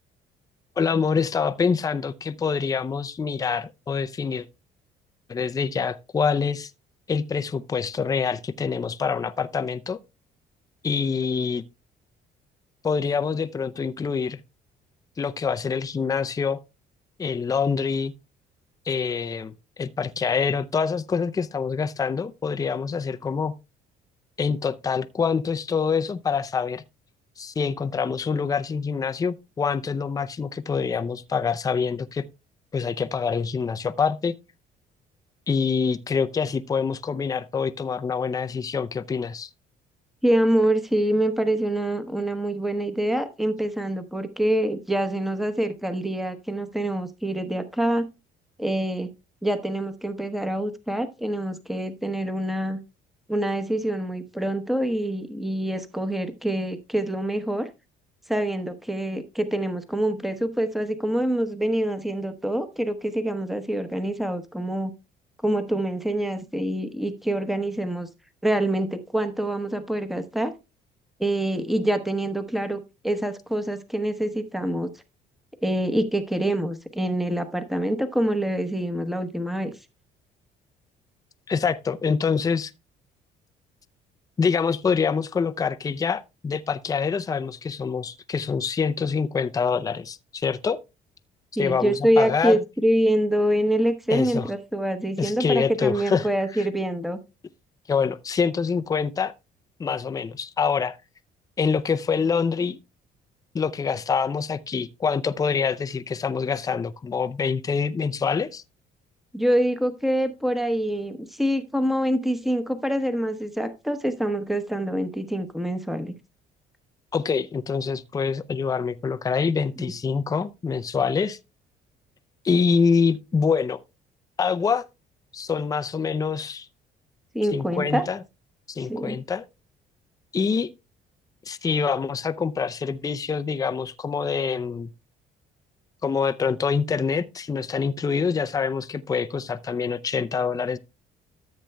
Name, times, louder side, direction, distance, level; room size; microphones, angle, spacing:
voice 1, 0.8-4.4 5.3-6.7 7.1-10.0 10.8-11.6 12.8-14.4 15.2-16.6 17.2-18.1 18.9-23.5 24.4-26.8 27.4-32.3 32.7-34.3 35.5-39.5 81.5-82.7 84.4-90.8 91.5-92.6 94.1-94.5 95.2-96.3 96.6-96.7 97.9-99.3 99.8-101.0 101.6-102.8 103.5-108.6 117.1-121.4 122.4-123.8 124.4-124.8 125.3-126.7 127.5-128.2 128.7-129.4 130.3-130.7 131.5-134.9 136.0-140.8, left 5 dB, 20° left, 0.5 m, -25 dB
voice 2, 40.2-48.0 48.6-49.1 49.4-52.8 53.3-57.7 58.3-64.9 65.4-68.1 68.4-70.5 71.2-74.9 75.6-79.7 91.6-97.2 109.3-116.1 119.8-119.9 127.3-128.0 128.9-129.2, right 1 dB, ahead, 1.0 m, -25 dB
13.5 x 7.5 x 2.2 m
cardioid pair, 110°, 17 cm